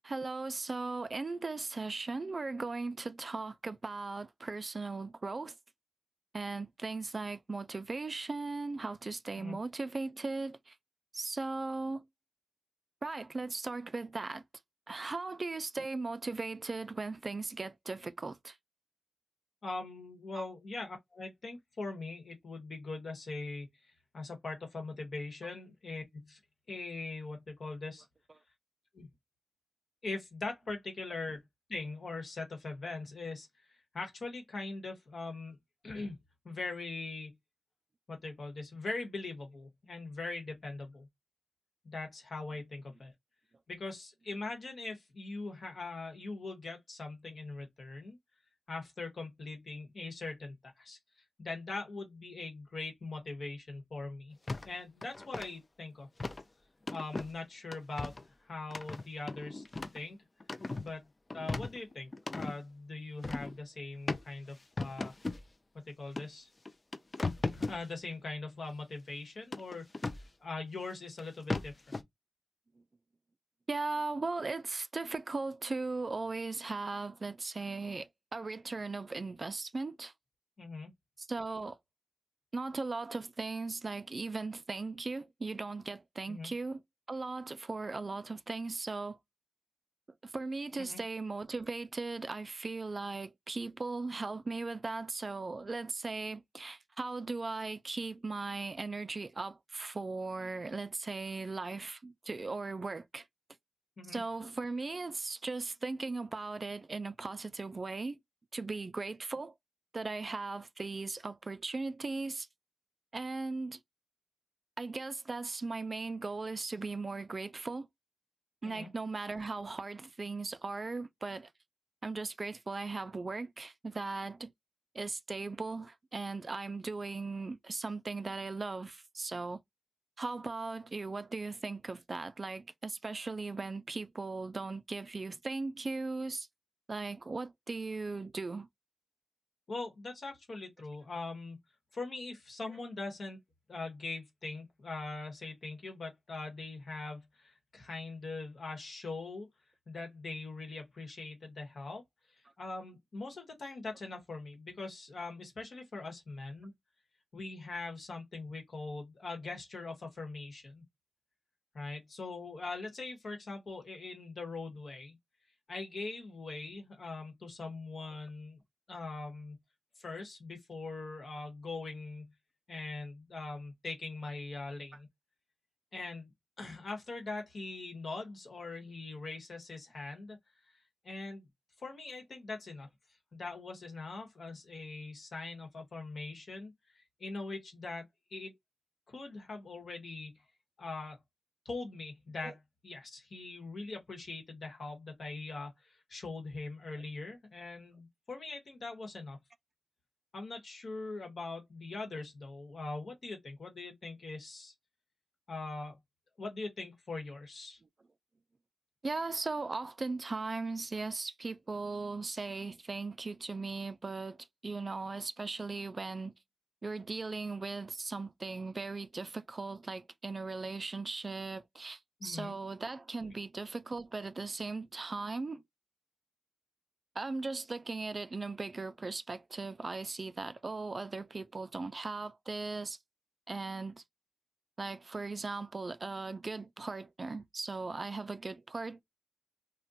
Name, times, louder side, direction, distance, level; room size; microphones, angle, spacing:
voice 1, 0.0-5.6 6.3-10.8 11.1-12.0 13.0-14.4 14.9-18.6 20.3-20.4 73.7-80.1 81.2-81.8 82.5-86.8 87.1-89.2 90.2-103.3 104.1-108.2 108.5-109.5 109.9-112.5 113.1-113.8 114.8-117.9 118.6-121.5 122.0-124.5 124.9-129.6 130.2-136.5 136.9-138.7 192.4-192.5 209.0-216.3 216.8-225.6 227.2-233.0 233.5-234.0 234.8-239.0, right 3 dB, 40° right, 0.3 m, -38 dB
voice 2, 19.6-23.7 24.1-26.4 26.7-28.0 28.9-29.1 30.0-31.4 31.7-35.6 35.8-36.2 36.4-37.3 38.1-41.1 41.8-43.1 43.7-48.2 48.7-51.0 51.4-54.4 54.6-56.1 56.9-59.6 59.9-60.2 60.7-61.1 61.3-65.1 65.7-66.5 67.5-69.9 70.4-72.0 80.6-80.9 86.3-86.5 90.8-91.0 104.0-104.2 118.6-118.9 139.7-141.6 141.9-143.4 143.7-149.5 149.9-152.0 152.6-156.7 157.3-160.8 161.7-165.2 165.7-168.6 168.9-169.6 170.0-172.3 172.7-175.1 175.9-176.3 176.6-180.4 181.0-181.5 181.8-182.9 183.3-188.0 188.3-188.5 189.1-190.4 190.8-191.2 191.6-199.4 200.3-204.7 205.5-206.0 206.4-207.8 222.2-222.6, left 3 dB, 65° left, 1.1 m, -42 dB
sound 1, 54.5-54.7 55.0-55.5 56.2-56.4 56.9-57.3 57.7-58.2 58.7-60.0 60.4-60.9 61.3-62.5 63.2-63.5 64.1-64.2 64.8-65.5 66.2-66.3 66.6-67.8 69.5-70.3 71.2-71.3 71.5-72.0, left 3 dB, 35° left, 0.3 m, -36 dB
2.4 x 2.1 x 3.9 m
wide cardioid pair, 95°, 0 cm